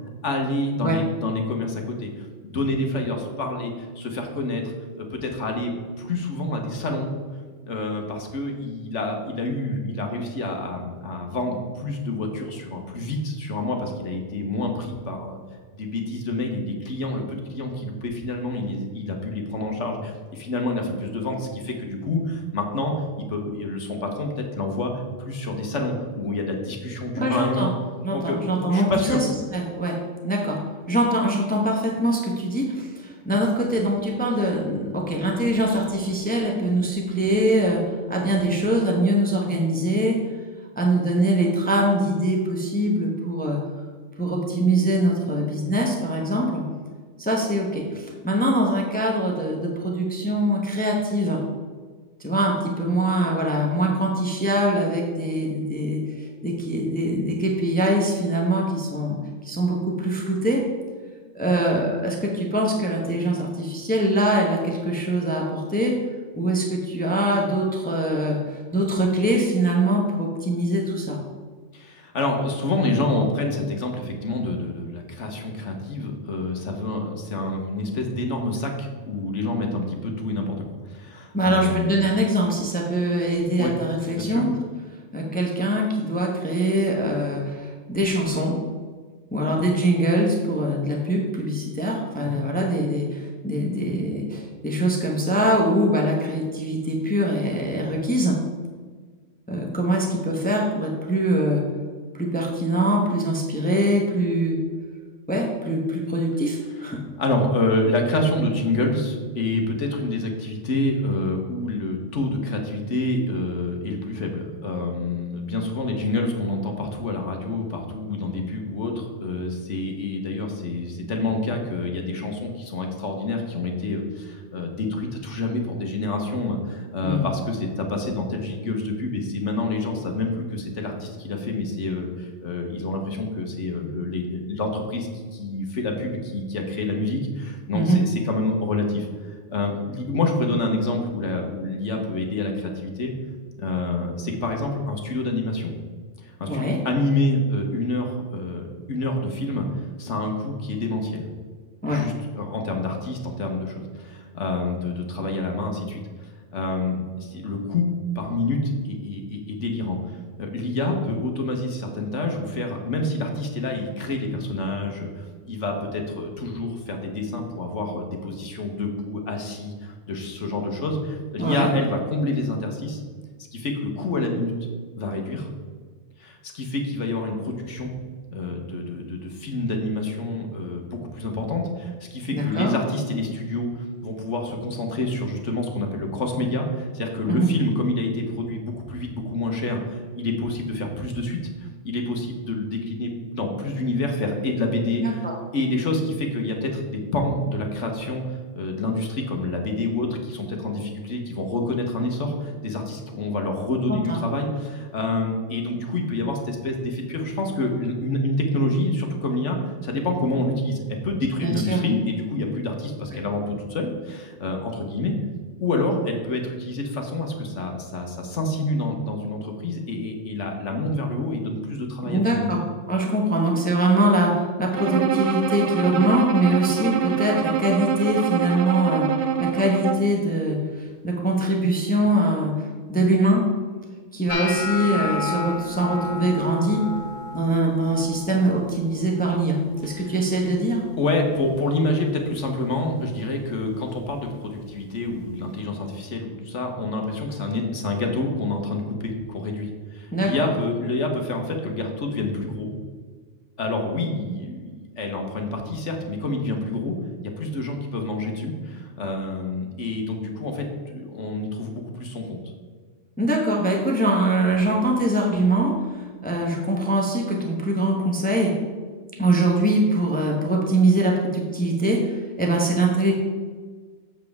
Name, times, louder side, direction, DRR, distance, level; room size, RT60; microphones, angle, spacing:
voice 1, 0.2-4.6 5.0-7.1 7.7-15.4 15.7-27.7 28.1-29.2 71.7-82.0 83.6-83.7 84.1-84.4 89.4-89.7 92.2-92.4 107.2-139.1 139.5-143.1 143.6-145.7 146.2-149.7 150.0-151.3 151.9-173.0 173.5-174.5 175.0-175.5 176.2-177.9 178.3-191.4 191.8-195.2 195.5-198.2 198.5-209.6 209.8-215.1 215.6-222.5 241.0-252.7 253.6-256.9 257.2-262.4, left 2 dB, 65° left, 3 dB, 1.4 m, -27 dB
voice 2, 27.2-27.7 28.0-30.0 30.2-30.6 30.9-37.8 38.1-40.2 40.8-43.6 44.2-46.6 47.2-51.4 52.2-59.2 59.4-60.6 61.3-65.9 66.3-71.2 81.3-84.5 85.1-88.5 89.3-98.4 99.5-101.6 102.1-104.6 105.3-107.0 127.0-127.3 137.7-138.0 146.5-146.8 151.8-152.0 171.4-171.7 182.3-182.7 187.3-187.5 195.0-195.3 203.9-204.2 211.4-211.8 222.0-222.6 222.9-229.1 229.4-233.4 234.1-236.8 237.3-240.8 250.1-250.5 263.2-268.5 269.2-273.1, right 1 dB, 10° left, -1 dB, 0.9 m, -23 dB
Bowed string instrument, 224.7-230.2, right 8 dB, 60° right, 0.5 m, -25 dB
sound 1, 234.3-240.4 240.7-241.2 241.5-242.1 242.7-242.9 244.7-244.8, left 3 dB, 90° left, 1.7 m, -33 dB
7.5 x 7.4 x 3.5 m, 1.5 s
omnidirectional pair, 1.3 m